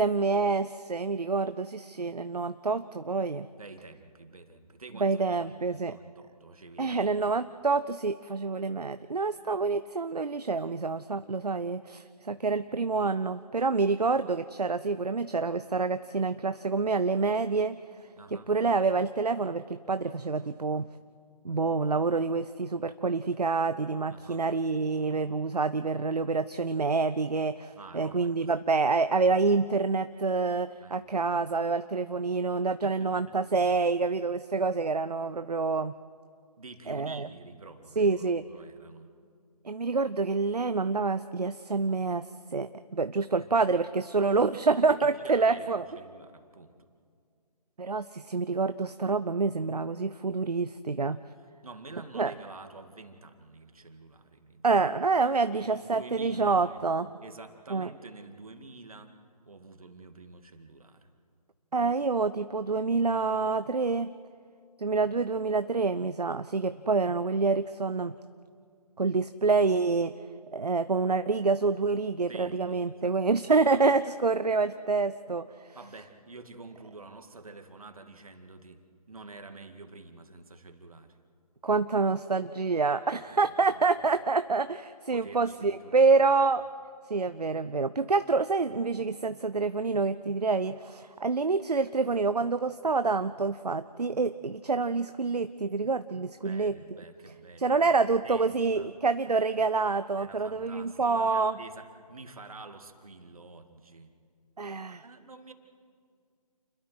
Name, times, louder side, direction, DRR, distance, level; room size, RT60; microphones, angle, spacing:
voice 1, 0.0-3.5 5.0-6.0 6.8-17.8 18.3-20.9 21.4-35.9 36.9-37.3 38.0-38.5 39.6-45.8 47.8-51.2 52.1-52.3 54.6-57.1 57.7-57.9 61.7-64.1 64.8-68.1 69.0-70.1 70.5-75.5 81.6-86.6 87.1-96.7 97.6-101.6 104.6-105.0, right 4 dB, 75° right, 12 dB, 0.7 m, -27 dB
voice 2, 3.6-7.3 12.3-12.4 18.2-18.5 24.1-24.4 27.7-28.6 30.8-31.0 32.8-33.2 36.6-39.1 45.0-46.9 51.6-54.6 55.5-56.8 57.2-59.1 59.5-61.1 72.3-73.5 75.7-78.8 79.1-81.2 83.1-83.9 85.1-86.3 96.4-97.8 98.2-98.9 100.2-104.1 105.0-105.5, right 3 dB, 60° right, 7 dB, 2.1 m, -48 dB
29.0 x 21.5 x 4.6 m, 2.1 s
figure-of-eight pair, 145°, 20 cm